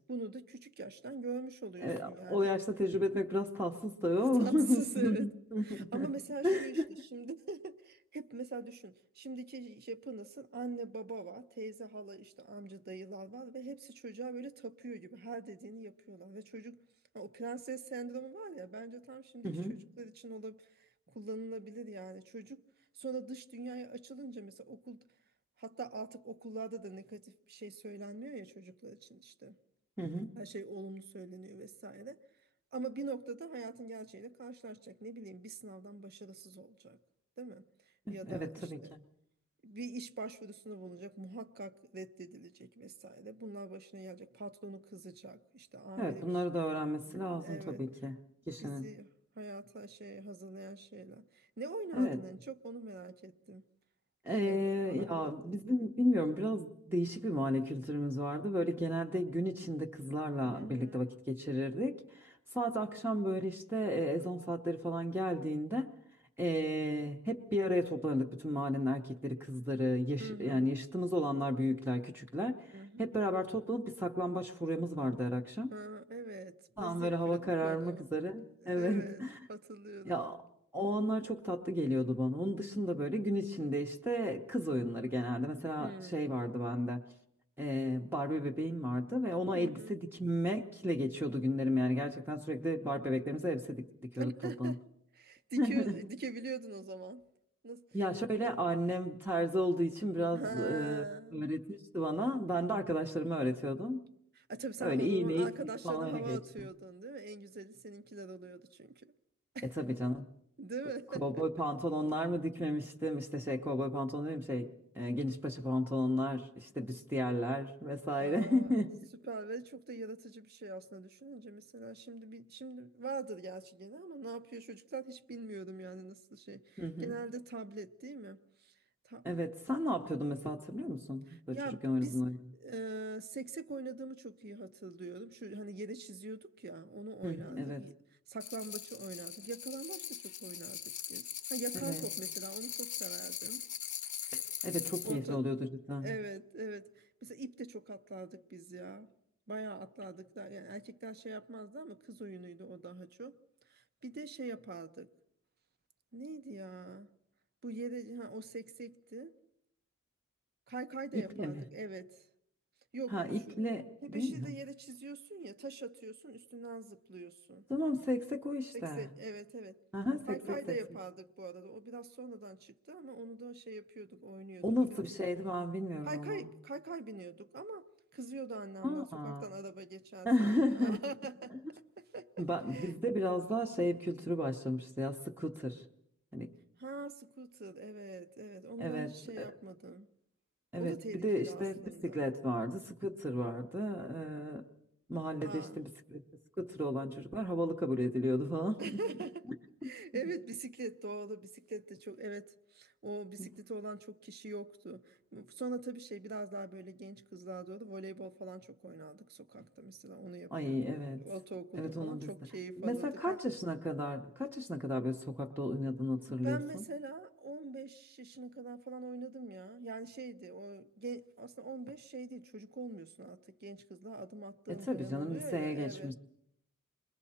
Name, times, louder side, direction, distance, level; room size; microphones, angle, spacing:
voice 1, 0.1-2.5 4.4-5.3 5.6-6.8 7.1-16.8 17.1-20.6 21.1-22.6 23.0-25.0 25.6-29.6 30.4-32.2 32.7-37.0 37.4-37.6 38.1-38.9 39.6-46.3 47.0-47.8 48.6-49.1 49.4-53.6 54.4-55.3 60.4-61.1 70.2-70.7 72.7-73.1 75.7-78.1 78.7-79.2 79.5-80.2 85.8-86.3 89.5-89.9 94.1-94.8 95.2-97.2 97.6-97.8 98.4-98.5 100.3-101.5 104.5-109.1 109.5-109.7 110.6-111.4 118.2-118.8 119.3-128.4 129.0-129.2 131.5-132.1 132.5-137.9 138.3-143.6 145.0-145.4 146.0-149.1 149.5-153.4 153.7-155.1 156.1-157.1 157.6-159.3 160.7-162.1 162.9-163.6 164.0-167.7 168.7-169.8 170.3-175.0 176.0-177.8 178.1-181.6 182.0-182.4 182.7-182.9 186.8-190.1 190.8-192.3 195.4-195.8 198.8-199.4 199.8-202.5 202.7-210.8 211.2-213.4 216.3-226.1, right 3 dB, 45° right, 0.7 m, -43 dB
voice 2, 1.8-6.1 6.4-6.8 19.4-19.8 30.0-30.3 38.1-39.0 46.0-48.2 48.5-48.9 51.9-52.2 54.2-65.9 66.4-75.7 76.8-79.4 80.0-80.4 80.7-87.0 87.6-93.9 94.1-94.3 94.6-94.7 95.6-96.0 97.9-101.0 101.3-104.0 104.8-105.5 105.8-106.4 109.6-110.3 111.2-119.0 126.8-127.1 129.2-131.6 131.8-132.4 137.2-137.8 141.7-142.0 144.3-146.1 161.1-161.6 163.1-164.5 167.7-169.1 169.9-170.6 174.6-176.5 178.8-179.5 180.2-181.0 182.4-185.8 186.3-186.5 188.8-189.1 189.4-189.5 190.7-194.7 195.1-196.2 196.6-198.8 203.4-203.5 210.5-211.2 211.8-212.3 212.8-216.8 224.7-226.1, equal, 10° right, 0.8 m, -34 dB
sound 1, 138.4-145.2, left 10 dB, 35° left, 0.8 m, -41 dB
28.5 x 21.5 x 4.3 m
head